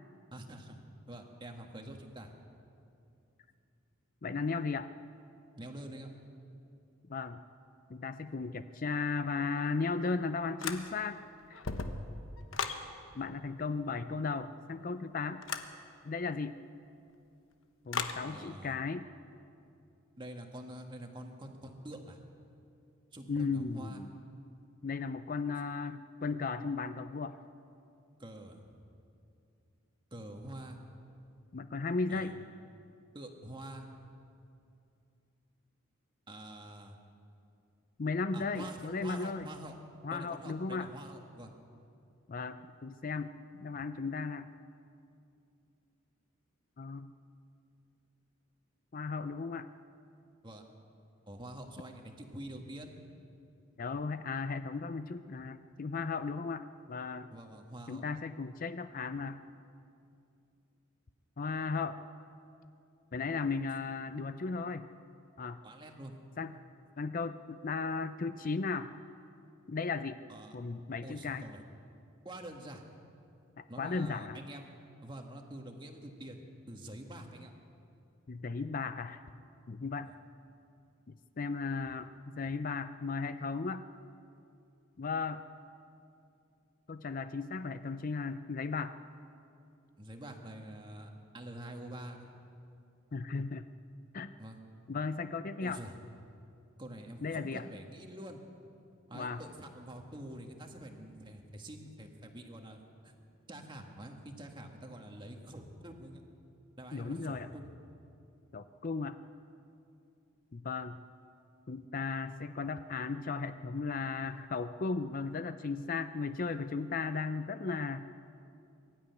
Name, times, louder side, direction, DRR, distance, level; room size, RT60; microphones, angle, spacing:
voice 1, 0.3-2.3 5.6-6.1 18.2-18.8 20.2-22.2 23.1-24.0 28.2-28.6 30.1-30.8 32.1-32.3 33.1-33.9 36.3-37.0 38.3-39.8 40.1-41.5 50.4-50.6 51.3-53.0 57.3-58.0 65.6-66.1 70.3-70.6 71.0-71.6 72.2-72.8 73.7-74.6 75.0-76.4 76.7-77.5 80.0-80.1 90.0-92.4 94.4-94.6 95.6-95.9 96.8-98.4 99.1-102.8 103.0-103.1 103.5-106.2 106.8-107.7, right 1 dB, 20° right, 3 dB, 1.8 m, -46 dB
voice 2, 4.2-4.9 7.1-7.4 7.9-11.2 11.5-11.6 13.1-15.4 16.0-16.5 17.9-19.1 23.3-24.1 24.8-27.4 31.5-32.4 38.0-39.5 40.0-40.9 42.3-43.3 43.6-44.5 46.8-47.1 48.9-49.7 53.8-57.3 57.9-59.4 61.4-62.0 63.1-64.9 65.4-65.6 66.4-66.5 67.0-68.9 69.7-70.2 70.5-71.5 73.6-74.4 78.3-79.2 79.7-80.1 81.1-83.8 85.0-85.4 86.9-88.9 93.1-93.7 94.1-94.3 94.9-95.8 97.2-97.6 99.1-99.4 106.9-107.5 108.5-109.2 110.5-111.0 111.7-118.1, left 4 dB, 40° left, 11 dB, 0.5 m, -36 dB
sound 1, 10.6-11.2 11.5-12.8 15.4-15.7 17.9-18.2, left 5 dB, 70° left, 1.2 m, -36 dB
23.0 x 13.0 x 9.5 m, 2.6 s
head